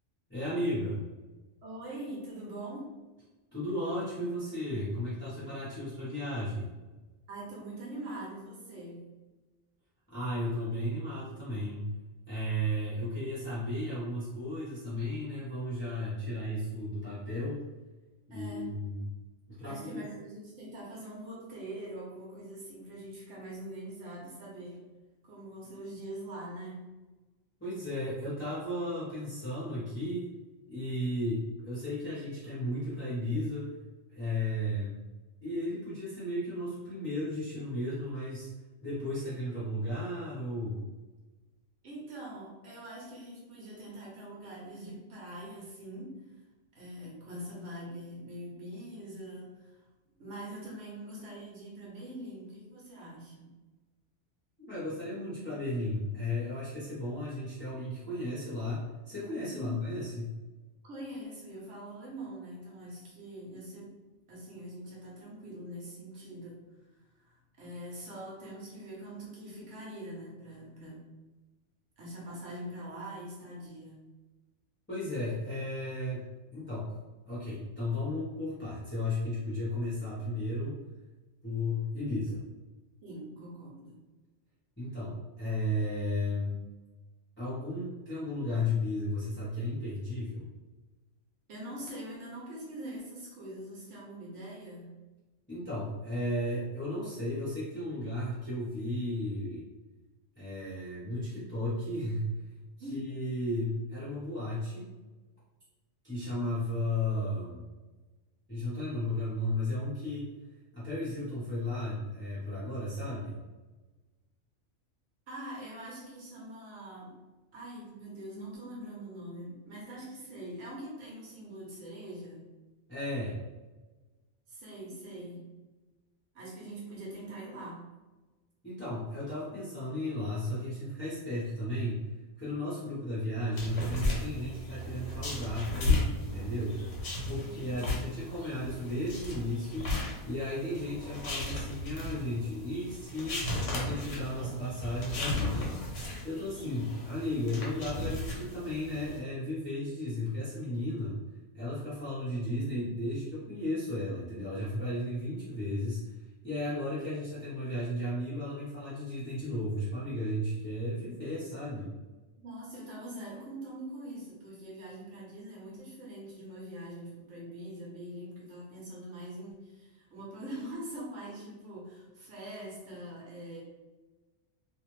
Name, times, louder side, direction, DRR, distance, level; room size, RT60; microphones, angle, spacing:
voice 1, 0.3-1.0 3.5-6.7 10.1-11.8 12.3-17.7 18.3-19.1 19.5-20.0 27.6-30.2 30.7-33.7 34.1-35.0 35.4-38.5 38.8-40.9 54.6-60.3 74.9-76.2 76.5-77.0 77.3-80.8 81.4-82.4 84.8-86.6 87.4-90.5 95.5-99.6 100.4-102.4 102.9-104.9 106.0-107.6 108.5-110.3 110.7-113.4 122.9-123.4 128.6-132.1 132.4-136.8 137.3-139.9 140.2-145.9 146.2-151.2 151.5-156.1 156.4-161.9, left 1 dB, 10° left, -11 dB, 0.9 m, -34 dB
voice 2, 1.6-2.9 7.3-9.1 18.3-18.8 19.6-24.8 25.2-26.9 41.8-46.1 46.7-49.8 50.2-53.5 59.5-59.9 60.8-63.9 64.3-66.6 66.9-71.1 72.0-74.0 83.0-84.0 91.5-95.0 102.8-103.0 115.3-117.1 117.5-122.5 124.5-125.5 126.3-127.9 137.4-138.0 146.6-146.8 162.4-173.6, right 1 dB, 80° right, -4 dB, 1.2 m, -43 dB
sound 1, 133.5-149.2, left 2 dB, 90° left, 1.2 m, -35 dB
2.6 x 2.5 x 3.1 m, 1.2 s
omnidirectional pair, 1.2 m